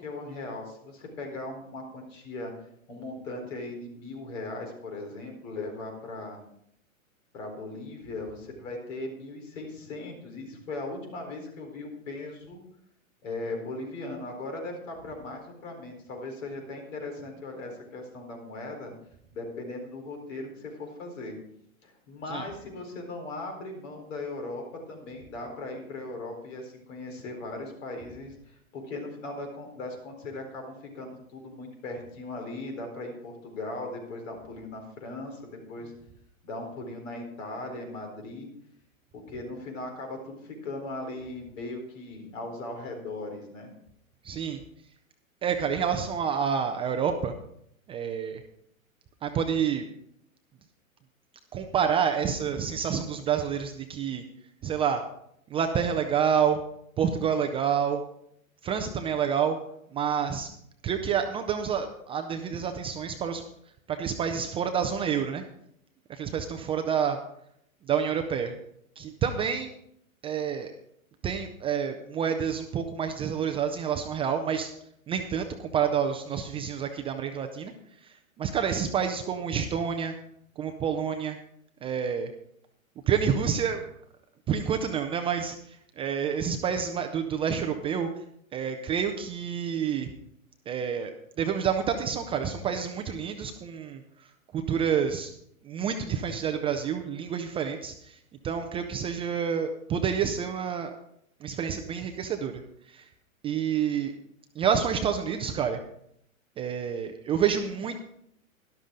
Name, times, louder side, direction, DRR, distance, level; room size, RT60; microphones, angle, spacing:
voice 1, 0.0-2.5 2.9-6.4 7.3-12.6 13.2-18.9 19.3-21.3 21.8-35.9 36.4-38.5 39.1-43.7, left 2 dB, 65° left, 3 dB, 4.3 m, -38 dB
voice 2, 44.2-44.6 45.4-47.3 47.9-48.4 49.2-49.8 51.5-54.2 54.6-55.0 55.5-56.6 57.0-58.0 58.6-59.6 59.9-60.5 60.8-63.4 63.9-65.4 66.1-67.2 67.9-68.5 69.0-69.7 70.2-70.7 71.2-74.7 75.1-77.7 78.0-80.1 80.6-81.4 81.8-82.3 83.1-83.8 84.5-88.1 88.5-90.1 90.7-91.1 91.4-94.3 94.5-95.3 95.6-98.2 98.4-100.9 101.4-102.6 102.9-103.1 103.4-104.1 104.6-105.8 106.6-108.0, right 7 dB, 15° right, 6 dB, 0.5 m, -28 dB
12.0 x 12.0 x 3.8 m, 0.73 s
hypercardioid pair, 115°, 42 cm